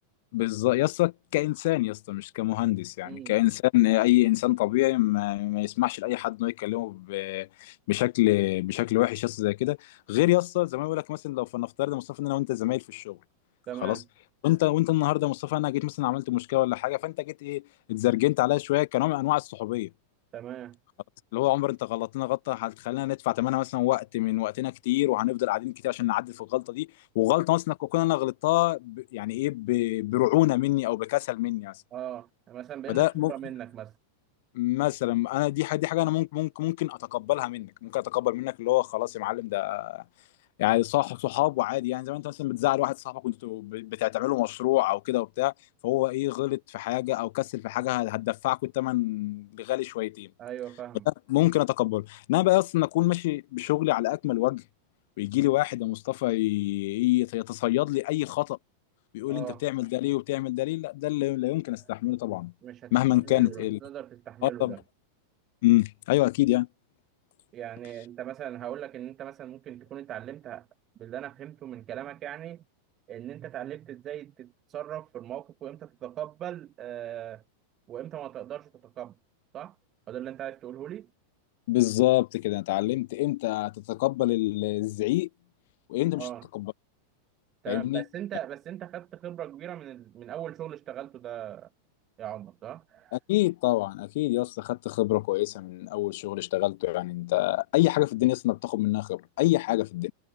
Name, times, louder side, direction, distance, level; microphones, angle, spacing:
voice 1, 0.3-13.2 13.8-14.0 14.4-17.6 17.9-19.9 21.3-26.9 27.1-31.8 32.9-33.3 34.5-40.0 40.6-45.5 45.8-50.3 51.3-54.6 55.2-58.6 59.1-62.5 62.9-63.8 64.4-64.7 65.6-66.7 81.7-85.3 85.9-86.3 86.5-86.7 87.7-88.0 93.1-100.1, left 19 dB, 50° left, 0.7 m, -26 dB
voice 2, 3.0-3.4 13.7-14.1 20.3-20.8 31.9-33.9 50.4-51.1 59.3-59.7 62.6-64.8 67.5-70.7 71.0-72.6 73.1-77.4 77.9-79.2 79.5-79.8 80.1-81.1 86.2-86.5 87.6-91.7 92.2-93.2, right 11 dB, 30° right, 1.9 m, -39 dB
figure-of-eight pair, 90°, 0 cm